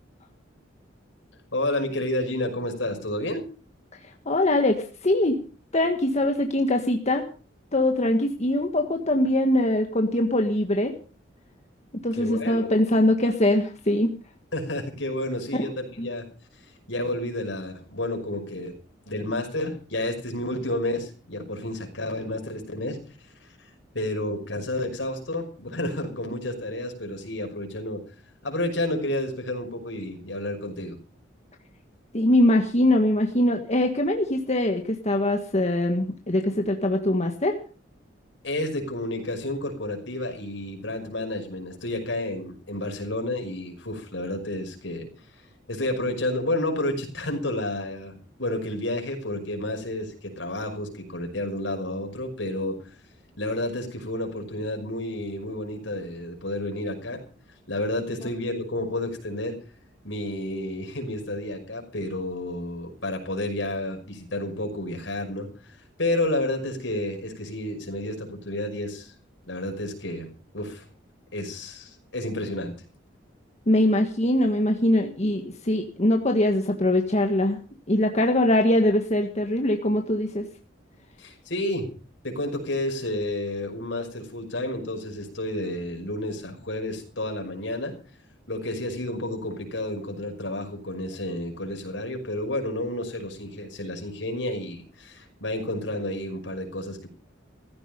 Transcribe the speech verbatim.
Hola, mi querida Gina, ¿cómo estás? ¿Todo bien? Hola Alex, sí, tranqui, sabes, aquí en casita, todo tranqui y un poco también eh, con tiempo libre, Qué entonces estaba bueno, pensando qué hacer, sí. qué bueno, sí, yo también ya, ya volví de la, bueno, como que del máster, ya este es mi último mes, ya por fin se acaba el máster este mes, pero cansado, exhausto, bueno, con muchas tareas, pero sí, aprovechando, aprovechando, quería despejar un poco y, y hablar contigo. Sí, me imagino, me imagino. Eh, ¿qué me dijiste que estabas, eh, de qué se trataba tu máster? Es de comunicación corporativa y brand management. Estoy acá en, en Barcelona y uf, la verdad es que estoy aprovechando, bueno, no aprovecho tanto la, bueno, que el viaje porque más es que trabajos, que corretear de un lado a otro, pero la verdad es que fue una oportunidad muy, muy bonita de, de poder venir acá. La verdad estoy viendo cómo puedo extender mi, mi estadía acá, pero para poder ya visitar un poco, viajar, ¿no? Pero la verdad es que, es que sí, se me dio esta oportunidad y es, la verdad es que, uf, es, es impresionante. Me imagino, me imagino, y sí, no podías desaprovecharla. Y la carga horaria debe ser terrible, como tú dices. Sí, te cuento que es eh, un máster full time, entonces estoy de lunes a jueves toda la mañana, lo que sí ha sido un poco complicado encontrar trabajo con ese, con ese horario, pero bueno, ¿no? Uno se, los inge- se las ingenia y va encontrando ahí un par de cosas que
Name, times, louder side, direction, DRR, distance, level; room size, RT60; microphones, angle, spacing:
voice 1, 1.5-3.5 12.1-12.7 14.5-16.3 16.9-18.8 19.1-23.0 23.4-28.0 28.4-31.0 38.4-45.1 45.7-52.8 53.4-57.2 57.7-59.6 60.0-65.5 66.0-69.1 69.5-70.9 71.3-72.8 81.2-81.9 82.2-88.0 88.5-97.1, left 1 dB, 75° left, 4 dB, 5.8 m, -30 dB
voice 2, 4.2-5.4 5.7-7.3 7.7-10.9 11.9-14.1 16.0-16.1 32.1-37.6 73.7-77.6 77.9-80.5, left 1 dB, 35° left, 4 dB, 1.7 m, -22 dB
15.5 x 15.5 x 5.3 m, 0.39 s
head